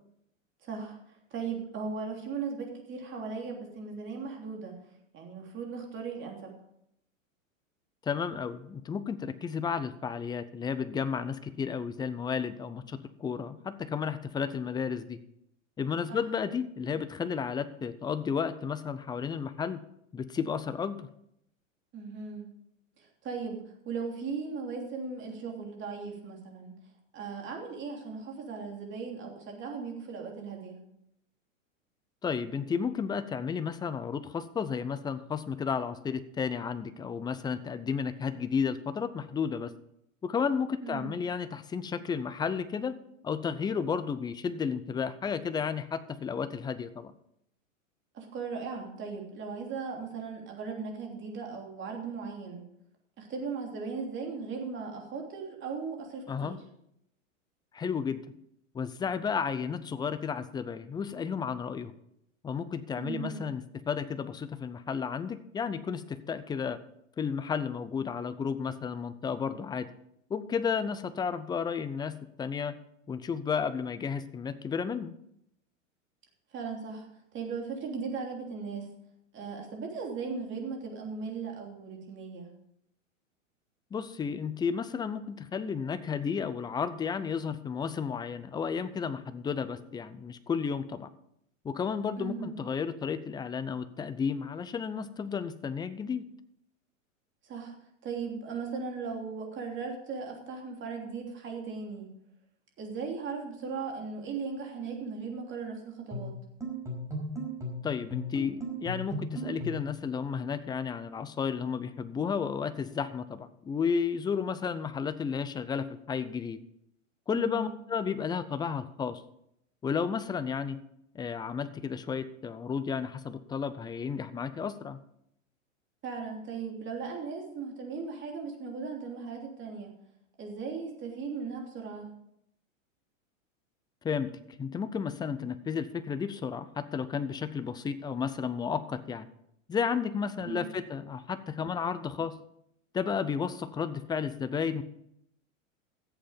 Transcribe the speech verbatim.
صح. طيب هو لو في مناسبات كتير حواليّا بس الميزانية محدودة، يعني المفروض نختار الأنسب. تمام أوي، أنتِ ممكن تركّزي بقى على الفعاليات اللي هي بتجمّع ناس كتير أوي زي الموالد أو ماتشات الكورة، حتى كمان احتفالات المدارس دي. المناسبات صح. بقى دي اللي هي بتخلّي العائلات تقضّي وقت مثلًا حوالين المحل، بتسيب أثر أكبر. اهم. طيب ولو في مواسم الشغل ضعيف مثلًا، آآ أعمل إيه عشان أحافظ على الزباين أو أشجعهم ييجوا في الأوقات الهادية؟ طيب أنتِ ممكن بقى تعملي مثلًا عروض خاصة زي مثلًا خصم كده على العصير التاني عندِك، أو مثلًا تقدّمي نكهات جديدة لفترات محدودة بس. وكمان ممكن إمم. تعملي يعني تحسين شكل المحل كده أو تغييره برضه بيشد الانتباه، حاجة كده يعني حتى في الأوقات الهادية طبعًا. أفكار رائعة. طيب لو عايزة مثلًا أجرب نكهة جديدة أو عرض معين، أختبره مع الزباين إزاي من غير ما أخاطر أو أصرف أها. كتير؟ حلو جدًا. وزّعي بقى عينات صغيرة كده على الزباين واسأليهم عن رأيهم، أو ممكن تعملي مثلًا إمم. استفادة كده بسيطة في المحل عندِك، يعني يكون استفتاء كده في المحل موجود على جروب مثلًا المنطقة برضه عادي، وبكده الناس هتعرف بقى رأي الناس التانية، ونشوف بقى قبل ما يجهّز كميات كبيرة منه. فعلًا صح. طيب لو الفكرة الجديدة عجبت الناس، آآ أثبّتها إزاي من غير ما تبقى مملة أو روتينية؟ بُصّي، أنتِ مثلًا ممكن تخلّي النكهة دي أو العرض يعني يظهر في مواسم معيّنة أو أيام كده محدودة بس يعني، مش كل يوم طبعًا. وكمان برضه ممكن إمم. تغيّري طريقة الإعلان أو التقديم علشان الناس تفضل مستنية الجديد. صح. طيب مثلًا لو قررت أفتح فرع جديد في حي تاني، إزاي هاعرف بسرعة إنه إيه اللي ينجح هناك من غير ما أكرر نفس الخطوات؟ طيب أنتِ يعني ممكن تسألي كده الناس اللي هم هناك يعني عن العصاير اللي هم بيحبوها وأوقات الزحمة طبعًا، ويزوروا مثلًا المحلات اللي هي شغالة في الحي الجديد. كل بقى إمم. منطقة بيبقى لها طابعها الخاص، ولو مثلًا يعني آآ عملتِ كده شوية عروض يعني حسب الطلب هينجح معاكِ أسرع. فعلًا. طيب لو لقى الناس مهتمين بحاجة مش موجودة عند المحلات التانية، إزاي يستفيد منها بسرعة؟ فهمتِك، أنتِ ممكن مثلًا تنفّذي الفكرة دي بسرعة، حتى لو كان بشكل بسيط أو مثلًا مؤقت يعني، زي عندِك مثلًا إمم. لافتة أو حتى كمان عرض خاص، ده بقى بيوثّق رد فعل الزباين.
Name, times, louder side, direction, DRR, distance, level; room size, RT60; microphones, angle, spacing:
voice 1, 0.6-4.7 5.1-6.5 16.1-16.2 21.9-22.5 23.0-26.7 27.1-30.8 40.8-41.2 48.1-52.6 53.2-56.6 63.0-63.4 76.5-77.1 77.3-78.9 79.3-82.5 92.2-92.5 97.4-97.7 98.0-102.1 102.8-106.3 117.3-117.7 126.0-129.9 130.4-132.1 140.4-140.7, right 5 dB, 30° right, 1 dB, 3.1 m, -37 dB
voice 2, 8.0-15.2 15.8-19.8 20.1-21.1 32.2-39.7 40.2-42.9 43.2-47.1 56.3-56.6 57.7-58.3 58.7-61.9 62.4-66.8 67.2-69.9 70.3-72.8 73.1-75.1 83.9-91.1 91.6-96.2 107.8-116.6 117.3-119.2 119.8-120.8 121.1-125.0 134.0-134.3 134.6-139.3 139.7-142.3 142.9-144.8, left 6 dB, 10° left, 12 dB, 0.5 m, -32 dB
sound 1, 106.1-110.0, right 1 dB, 10° right, 5.0 m, -36 dB
14.5 x 8.1 x 5.2 m, 0.76 s
hypercardioid pair, 120°, 40 cm